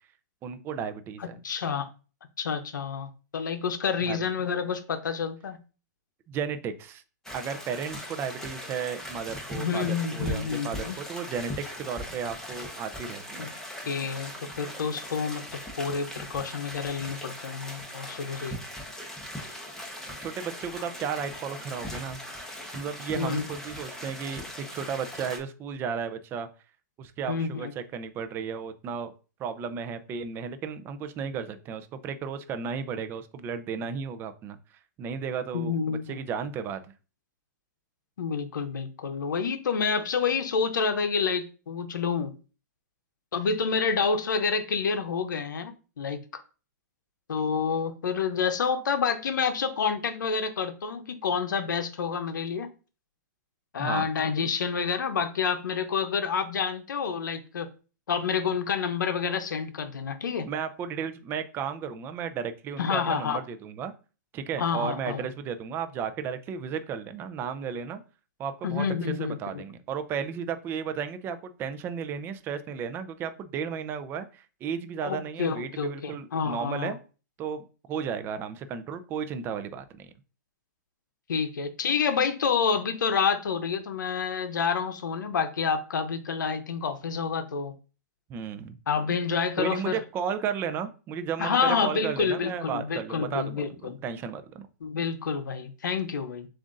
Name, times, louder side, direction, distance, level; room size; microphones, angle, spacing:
voice 1, 0.4-1.4 4.1-4.3 6.3-7.0 7.3-13.6 20.2-22.2 22.7-26.5 27.0-29.1 29.4-34.6 35.0-36.8 53.8-54.1 60.4-63.9 64.3-68.0 68.4-68.8 69.2-77.0 77.4-80.1 88.3-88.8 89.6-94.7, right 7 dB, 20° right, 0.5 m, -34 dB
voice 2, 1.2-1.9 2.4-5.6 9.5-11.0 13.4-13.5 13.9-18.6 23.1-23.5 27.3-27.7 35.5-36.2 38.2-42.3 43.3-46.4 47.3-52.7 53.7-57.7 58.1-60.5 62.8-63.4 64.6-65.3 68.6-69.6 75.0-76.9 81.3-87.7 88.9-90.0 91.4-94.0 94.8-96.5, left 6 dB, 85° left, 0.7 m, -28 dB
sound 1, 7.2-25.4, left 1 dB, 5° left, 0.9 m, -40 dB
7.1 x 2.5 x 2.5 m
hypercardioid pair, 140°, 10 cm